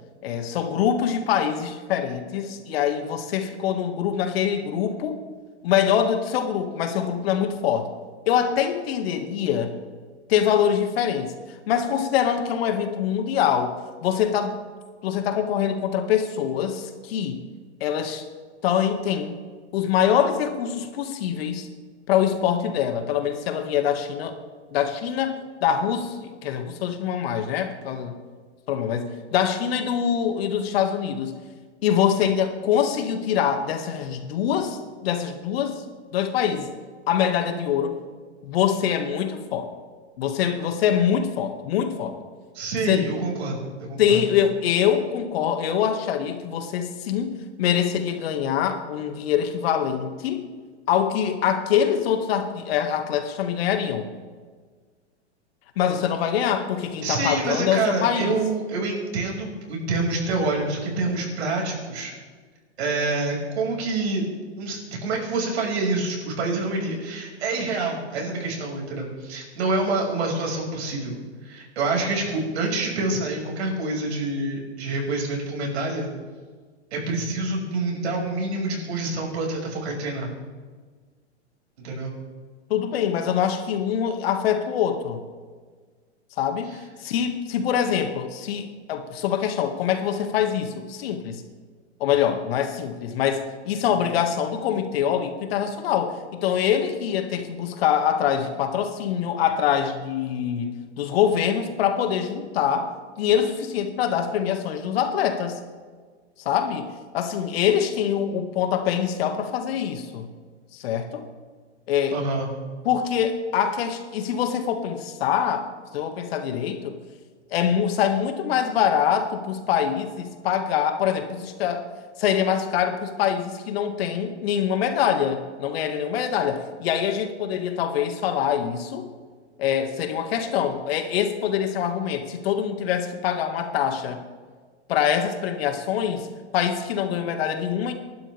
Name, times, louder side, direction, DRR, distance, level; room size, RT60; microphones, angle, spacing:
voice 1, 0.2-5.2 5.6-7.9 8.3-9.8 10.3-11.4 11.7-13.8 14.0-14.6 15.0-17.4 17.8-18.2 18.6-19.4 19.7-21.7 22.1-24.4 24.7-28.2 28.7-31.4 31.8-35.8 36.1-36.7 37.1-38.0 38.4-39.7 40.2-42.2 42.9-43.1 44.0-50.5 50.9-54.1 55.8-58.4 82.7-85.2 86.4-91.4 92.0-105.6 106.5-110.3 110.7-111.3 111.9-112.2 112.8-117.0 117.5-121.9 122.2-129.1 129.6-134.2 134.9-137.9, left 9 dB, 60° left, 6 dB, 2.1 m, -24 dB
voice 2, 42.5-44.2 57.0-62.1 62.8-64.3 64.6-76.1 76.9-80.3 81.8-82.1 112.1-112.5, right 3 dB, 70° right, -1 dB, 6.2 m, -27 dB
29.5 x 12.0 x 3.6 m, 1.5 s
hypercardioid pair, 110°, 34 cm